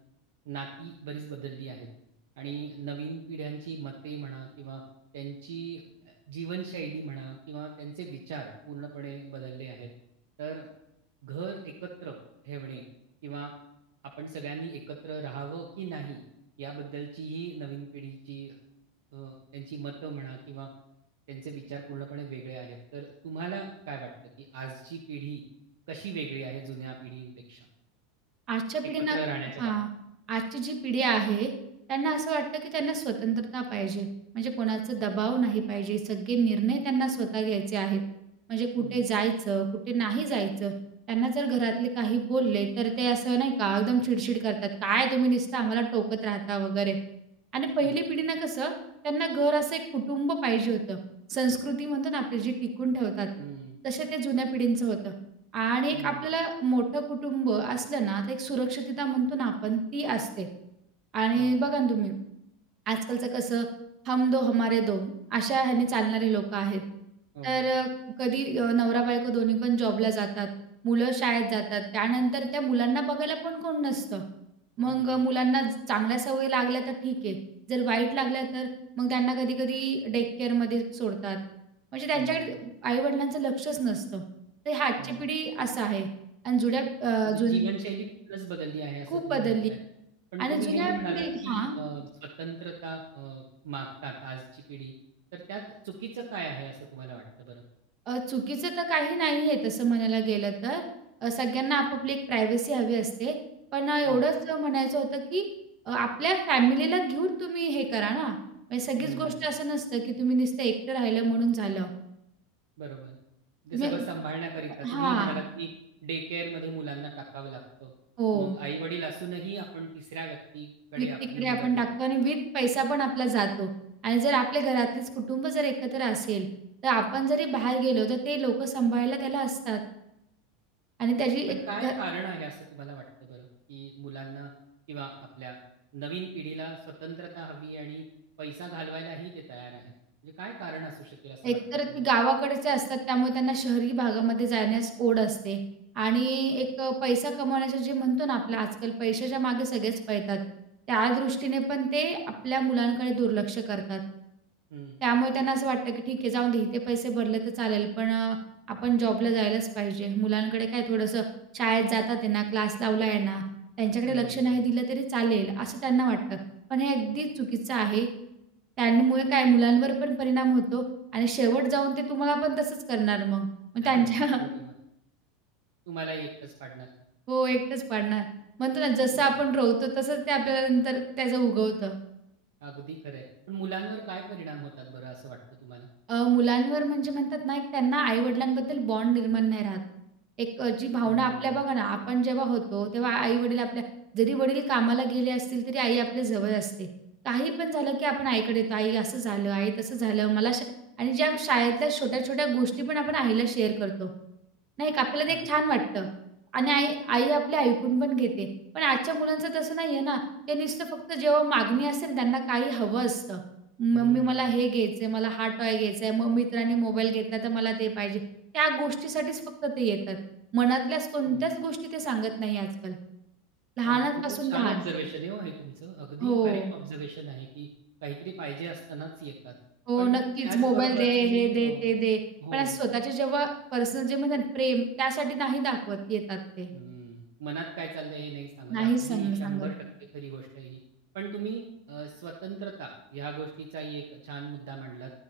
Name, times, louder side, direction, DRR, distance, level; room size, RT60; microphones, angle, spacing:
voice 1, 0.4-1.9 2.4-4.8 5.1-9.9 10.4-10.7 11.2-12.2 12.4-12.8 13.2-13.5 14.2-16.2 16.6-18.5 19.1-20.7 21.3-24.1 24.4-25.4 25.9-27.6 29.0-29.7 38.8-39.0 47.8-47.9 53.4-53.8 55.9-56.2 61.3-61.5 67.3-67.7 74.8-75.1 82.1-82.6 85.0-85.3 87.2-89.8 90.3-94.9 95.3-97.6 104.0-104.2 109.0-109.5 112.8-113.2 113.6-115.7 116.0-117.9 118.3-121.8 131.5-134.5 134.9-135.6 135.9-138.0 138.4-139.9 140.2-141.6 141.9-142.1 154.7-155.0 164.0-164.6 173.8-174.1 174.4-174.6 175.9-176.9 179.1-179.2 182.6-185.9 191.0-191.6 205.3-205.5 213.9-214.4 221.1-221.5 223.8-224.0 224.3-227.7 228.0-229.5 230.0-230.1 230.4-231.9 232.4-232.8 236.7-240.8 241.1-241.6 241.9-245.1, right 6 dB, 75° right, 3 dB, 1.1 m, -38 dB
voice 2, 28.5-29.2 29.6-29.9 30.3-31.5 31.9-34.1 34.3-38.0 38.5-40.7 41.1-47.0 47.5-48.7 49.0-51.0 51.3-53.3 53.8-55.1 55.5-60.5 61.1-62.1 62.9-63.7 64.0-66.8 67.4-67.9 68.2-70.5 70.8-74.2 74.8-77.4 77.7-78.7 79.0-81.4 81.9-84.2 84.6-86.1 86.4-87.7 89.1-89.7 90.4-91.8 98.1-100.8 101.2-103.4 103.7-105.4 105.8-108.4 108.7-111.9 113.7-114.0 114.8-115.4 118.2-118.6 121.0-121.1 121.4-123.7 124.0-126.5 126.8-129.8 131.0-131.9 141.4-145.6 145.9-150.4 150.9-152.2 152.4-154.0 155.0-158.4 158.7-161.2 161.5-163.4 163.8-166.4 166.7-168.1 168.8-170.8 171.1-173.5 173.7-174.4 177.3-178.3 178.6-182.0 186.1-189.8 190.4-193.8 194.1-196.9 197.2-200.6 201.0-204.1 204.8-206.1 206.5-208.5 208.7-210.2 210.5-213.4 213.8-218.2 218.5-220.2 220.5-223.0 223.8-224.8 226.2-226.7 229.9-232.2 232.5-236.7 238.7-239.7, right 5 dB, 40° right, 4 dB, 1.6 m, -27 dB
12.5 x 10.0 x 2.9 m, 0.83 s
hypercardioid pair, 100°, 0 cm